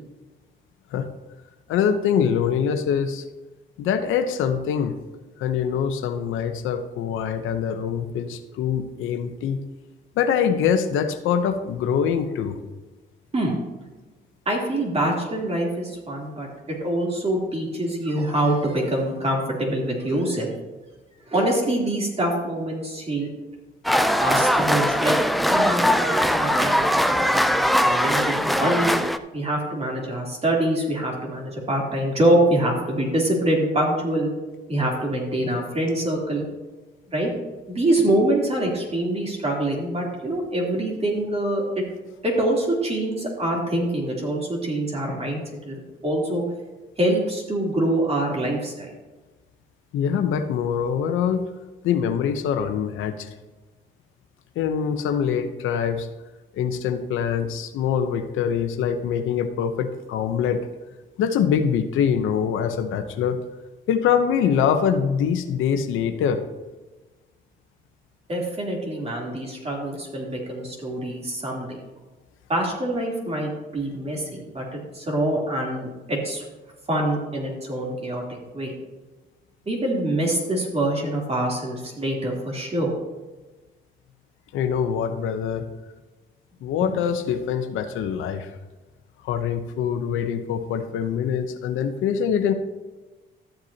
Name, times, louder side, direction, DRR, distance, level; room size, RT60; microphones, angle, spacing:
voice 1, 1.7-3.2 3.8-5.0 5.4-9.6 10.2-12.6 49.9-51.5 51.8-53.3 54.6-56.1 56.5-60.7 61.2-63.4 63.9-66.4 84.5-85.7 86.6-88.5 89.2-92.5, left 7 dB, 85° left, 8 dB, 0.8 m, -24 dB
voice 2, 14.4-16.5 16.8-20.5 21.3-23.3 24.2-28.9 29.3-34.3 34.7-36.4 37.1-37.3 37.7-41.6 42.2-46.4 47.0-48.9 68.3-71.8 72.5-76.4 76.9-78.2 78.5-78.8 79.6-83.0 86.8-86.9, right 1 dB, 30° right, -2 dB, 3.3 m, -25 dB
sound 1, 23.8-29.2, equal, ahead, 0.4 m, -20 dB
13.5 x 8.0 x 2.9 m, 1.2 s
cardioid pair, 90°, 20 cm